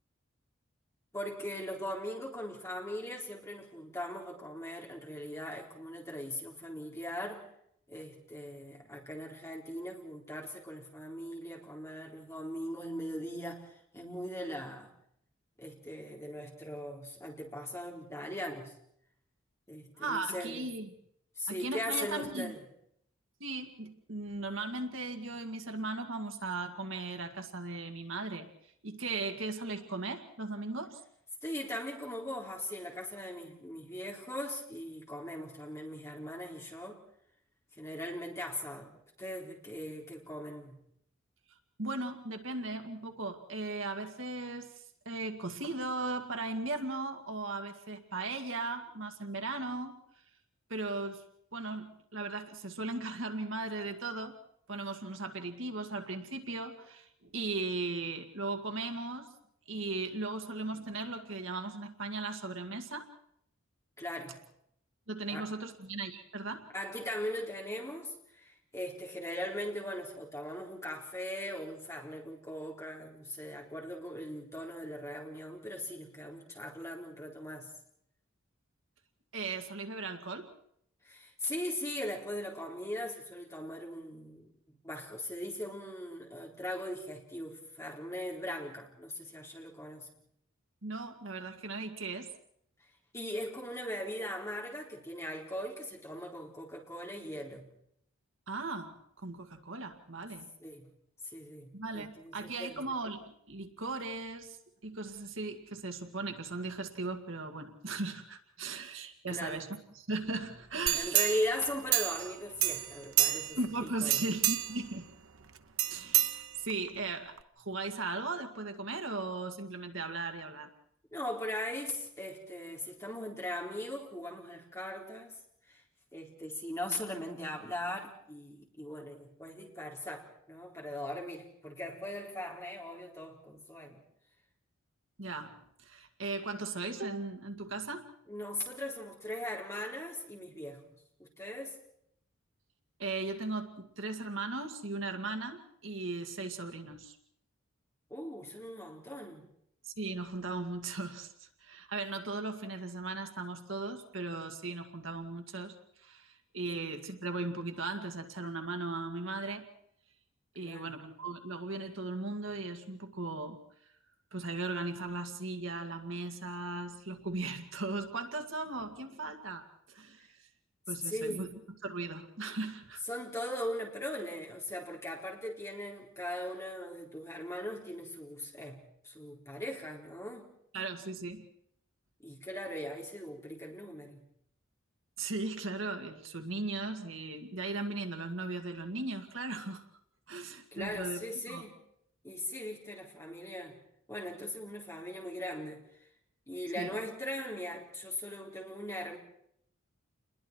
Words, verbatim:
Porque los domingos con mi familia siempre nos juntamos a comer, en realidad es como una tradición familiar, este, acá en Argentina, juntarse con la familia, comer los domingos al mediodía, es muy de la, este, de nuestros antepasados italianos. Este, no Ah, sé, aquí, aquí sí, en ¿qué España hacen también. ustedes? Sí, normalmente yo y mis hermanos vamos a comer a casa de mi madre. ¿Y qué, qué soléis comer los domingos? Sí, también como vos, así en la casa de mis, mis viejos y comemos también mis hermanas y yo, generalmente asado. ¿Ustedes qué, qué comen? Bueno, depende un poco. Eh, a veces eh, cocido para invierno o a veces paella, más en verano. Pero bueno, la verdad es que se suele encargar mi madre de todo. Ponemos unos aperitivos al principio y luego comemos y luego solemos tener lo que llamamos en España la sobremesa. Claro, Lo tenéis a- vosotros también allí, ¿verdad? aquí también lo tenemos. Este, generalmente, bueno, o tomamos un café o un fernet con coca, no sé, de acuerdo con el tono de la reunión, pero sí, nos quedamos charlando un rato más. Eh, ¿soléis beber alcohol? Sí, sí, después de la comida se suele tomar un bajo, se dice un eh, trago digestivo, Fernet Branca, no sé si allá lo conoces. No, la verdad es que no. ¿Y qué es? Y es como una bebida amarga que tiene alcohol que se toma con Coca-Cola y hielo. Ah, con Coca-Cola, vale. Sí, sí, sí. Vale. Entonces, Aquí hay como este, licores y cosas así que se supone que son digestivos, pero bueno, ya sabes, ¿no? claro. En realidad son para dormir de siesta, me parece, Un esos poco licores. sí. Sí, eh, ¿jugáis a algo después de comer o simplemente hablar y hablar? No, por ahí, este, si estamos entre amigos, jugamos a las cartas. Este, si no, solamente hablar y, y bueno, y después dispersar, ¿no? Para dormir, porque después del Fernet, obvio, todos con sueño. Ya. Eh, ¿cuántos sois en, en tu casa? Nosotras somos tres hermanas y mis viejos. ¿Ustedes? Eh, yo tengo tres hermanos y una hermana y seis sobrinos. Uh, son un montón. Sí, nos juntamos muchos. A ver, no todos los fines de semana estamos todos, pero sí, nos juntamos muchos. Y siempre voy un poquito antes a echar una mano a mi madre. Y bueno, Claro. pues luego luego viene todo el mundo y es un poco, pues hay que organizar las sillas, las mesas, los cubiertos. ¿Cuántos somos? ¿Quién falta? Pues eso, hay mu- Sí, mucho ruido. son todo una prole, o sea, porque aparte tienen, cada uno de tus hermanos tiene sus, eh, sus parejas, ¿no? Claro, sí, sí. Y claro, y ahí se duplica el número. Sí, claro, y sus niños y ya irán viniendo los novios de los niños, claro, Claro, dentro de sí, poco. sí. Y sí, viste, la familia. Bueno, entonces es una familia muy grande. Y la Sí. nuestra, mira, yo solo tengo una hermana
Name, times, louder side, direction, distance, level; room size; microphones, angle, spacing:
voice 1, 1.1-7.5 7.9-14.9 15.6-18.8 19.7-20.6 21.4-22.6 31.4-37.0 37.8-40.8 64.0-64.4 65.3-65.5 66.7-77.7 81.0-90.1 93.1-97.7 100.6-100.9 101.3-102.8 109.3-109.7 110.9-114.2 121.1-125.4 125.7-125.8 126.1-134.0 138.3-140.9 141.2-141.8 148.1-149.5 156.6-156.8 160.6-160.9 171.0-171.5 173.1-180.5 182.2-184.2 190.7-191.8 192.2-193.8 194.1-195.8 196.5-199.2, left 1 dB, 15° left, 4.0 m, -40 dB
voice 2, 20.0-20.9 21.5-22.5 23.4-28.5 28.8-31.0 41.8-44.7 45.1-50.0 50.7-51.2 51.5-54.4 54.7-59.4 59.7-63.1 65.1-66.7 79.3-80.5 90.8-92.3 98.5-100.5 101.7-104.6 104.8-109.7 110.0-111.3 113.6-115.1 115.9-120.7 135.2-138.1 143.0-147.2 149.8-159.7 160.6-163.6 164.3-170.3 170.9-171.5 171.8-173.0 180.7-181.4 185.2-189.9 190.3-191.2 191.5-191.7 196.8-197.0, right 3 dB, 70° right, 2.1 m, -37 dB
sound 1, 110.9-112.3 112.6-113.7 114.1-114.9 115.8-116.9 117.4-117.5, right 13 dB, 85° right, 1.0 m, -29 dB
29.0 x 21.5 x 4.5 m
head